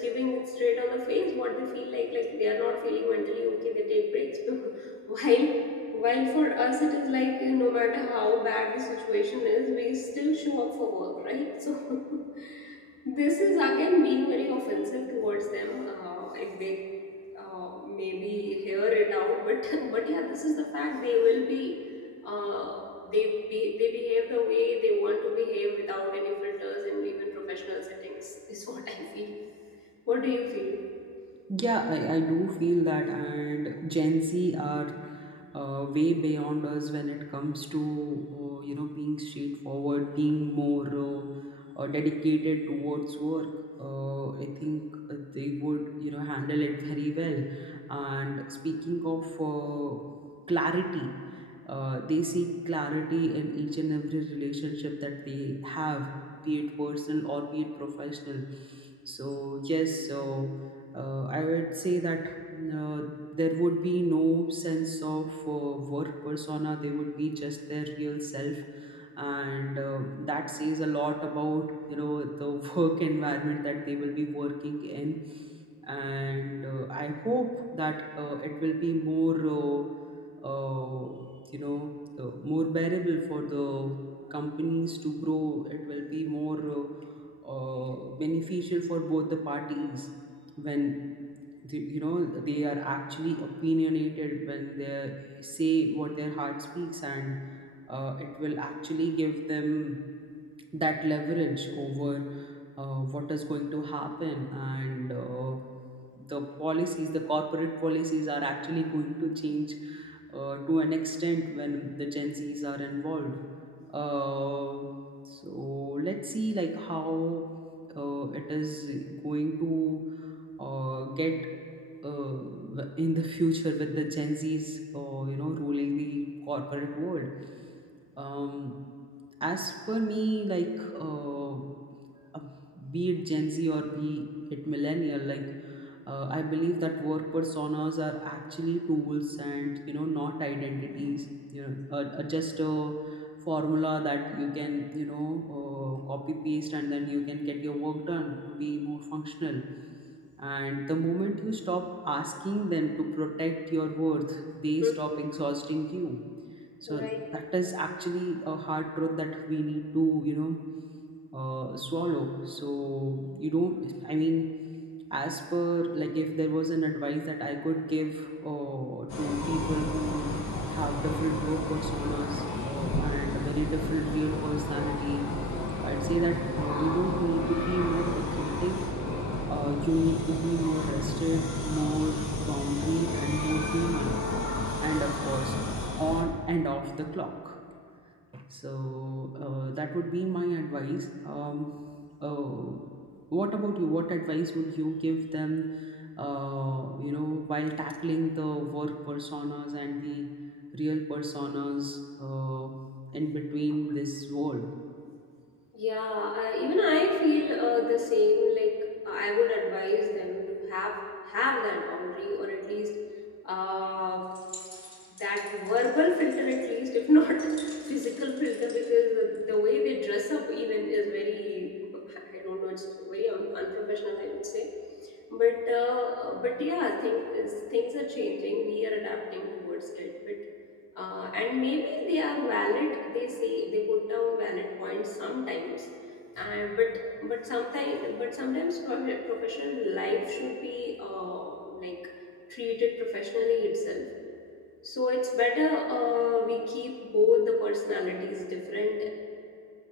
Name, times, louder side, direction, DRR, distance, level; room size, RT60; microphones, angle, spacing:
voice 1, 0.0-5.6 5.9-12.8 13.0-16.8 17.3-21.8 22.2-29.3 30.1-30.8 154.8-154.9 156.9-157.2 205.7-208.8 209.0-211.0 211.3-213.0 213.4-214.3 215.2-224.7 225.0-230.4 231.0-235.8 236.4-242.1 242.5-244.0 244.8-249.1, left 3 dB, 55° left, -2 dB, 2.5 m, -28 dB
voice 2, 31.5-43.5 43.8-50.0 50.5-60.5 60.9-75.5 75.9-79.8 80.4-81.9 82.2-84.0 84.3-86.9 87.4-90.1 90.6-91.0 91.6-97.4 97.9-100.0 100.7-105.7 106.2-113.4 113.9-114.9 115.2-117.5 118.0-120.3 120.6-121.5 122.0-127.3 128.2-128.7 129.4-131.6 132.3-141.3 141.5-149.6 150.4-156.2 156.8-157.1 157.3-160.6 161.3-164.5 165.1-175.2 175.8-178.9 179.5-184.2 184.8-185.6 186.0-187.6 188.3-191.7 192.2-192.8 193.3-200.3 200.7-204.7, right 1 dB, 15° right, 3 dB, 1.1 m, -31 dB
cosmocaixa sand, 169.1-186.2, left 2 dB, 80° left, 1.7 m, -32 dB
sound 1, 214.2-219.9, equal, 15° left, 2.6 m, -50 dB
21.5 x 7.3 x 3.0 m, 2.4 s
cardioid pair, 85°, 38 cm